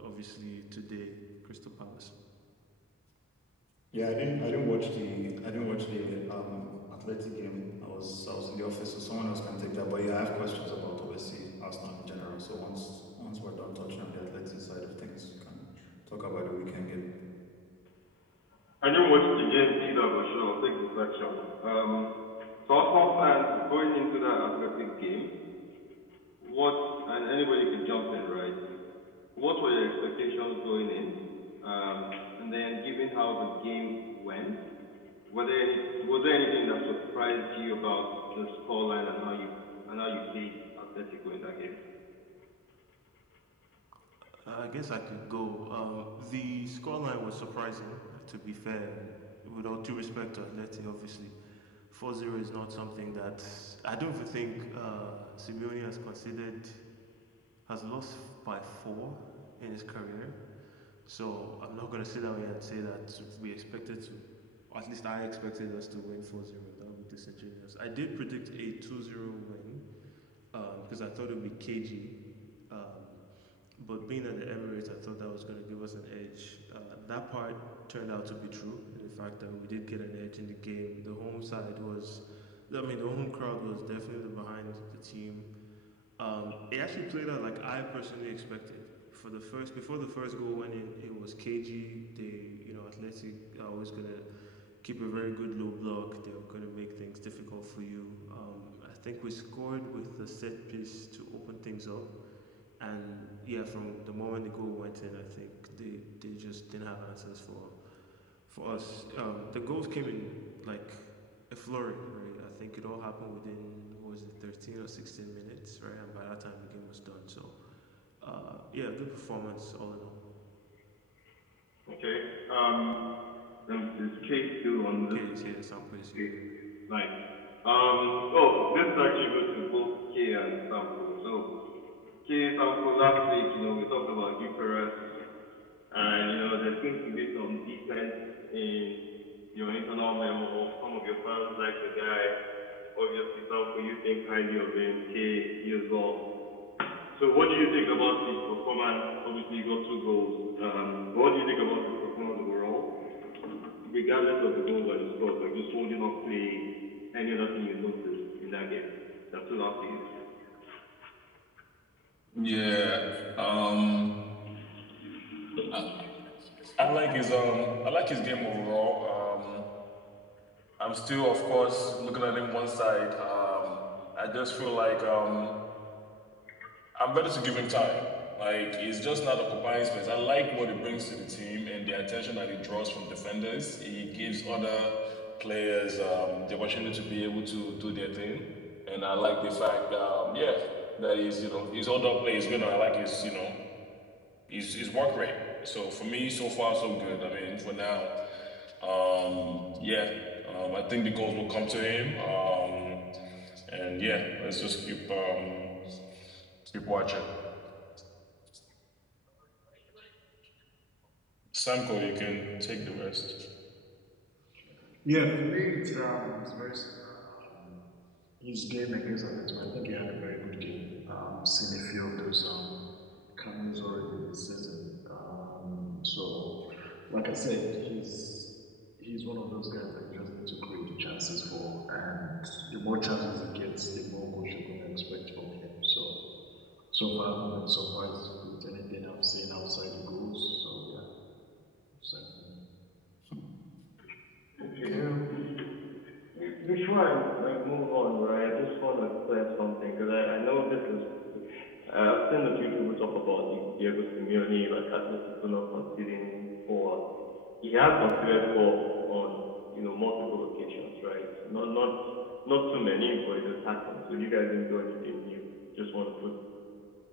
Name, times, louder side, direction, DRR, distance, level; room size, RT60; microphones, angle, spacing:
voice 1, 0.0-2.1 44.4-49.1 49.4-56.8 57.7-60.3 60.6-64.2 64.7-69.8 70.5-72.1 72.7-73.5 73.8-77.6 77.9-85.4 86.2-88.8 89.1-102.0 102.8-108.1 108.5-110.3 110.6-111.1 111.5-117.8 118.2-120.1 125.1-126.5, right 3 dB, 75° right, 7 dB, 0.4 m, -41 dB
voice 2, 3.9-12.9 13.2-15.6 16.1-17.0 244.8-245.2, left 1 dB, 30° left, -1 dB, 0.9 m, -36 dB
voice 3, 18.8-22.1 22.7-25.3 26.4-28.6 29.4-31.2 31.6-34.6 35.3-39.6 39.9-41.8 121.9-123.0 123.7-125.2 126.1-126.6 126.9-127.1 127.6-131.5 132.3-135.3 135.9-138.1 138.4-139.0 139.5-142.4 143.0-146.2 146.8-152.9 153.2-156.7 157.1-158.9 159.3-160.0 160.7-161.1 162.5-162.8 164.4-165.9 166.6-166.9 176.6-176.7 181.9-182.0 244.0-244.1 244.6-245.9 246.3-251.1 251.3-257.1 257.6-259.5 259.7-262.0 262.5-265.5 265.8-266.3, left 3 dB, 55° left, 5 dB, 0.4 m, -30 dB
voice 4, 162.3-164.1 165.7-165.8 166.6-169.6 170.8-173.8 174.1-175.5 176.9-178.1 178.4-188.4 188.9-190.7 191.0-193.6 194.5-195.4 195.6-200.1 200.4-203.0 203.2-206.4 206.7-207.3 209.9-210.1 211.5-213.2, equal, ahead, -2 dB, 0.5 m, -31 dB
voice 5, 214.5-217.8 218.4-222.8 223.4-228.5 229.0-236.1 236.9-241.1 242.0-242.6, right 1 dB, 50° right, 0 dB, 0.8 m, -35 dB
9.1 x 8.5 x 2.5 m, 2.4 s
head